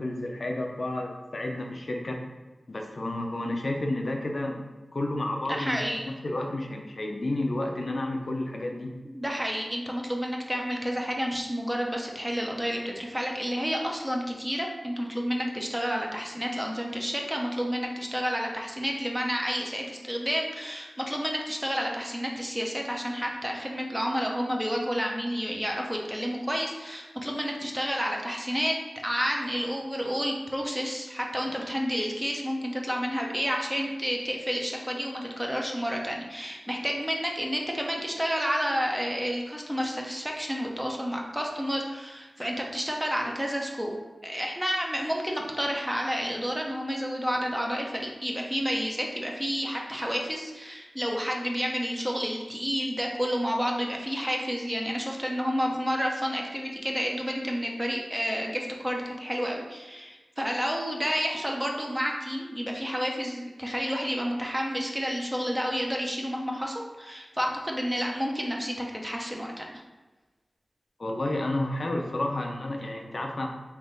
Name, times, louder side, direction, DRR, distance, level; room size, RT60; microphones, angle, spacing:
voice 1, 0.0-2.2 2.7-4.6 4.9-5.8 6.1-8.9 71.0-73.5, left 1 dB, 55° left, 1 dB, 0.5 m, -31 dB
voice 2, 5.5-6.1 9.0-28.8 29.0-43.9 44.2-69.7, equal, 10° right, 0 dB, 0.6 m, -30 dB
3.4 x 2.6 x 3.9 m, 1.2 s
wide cardioid pair, 65°, 0 cm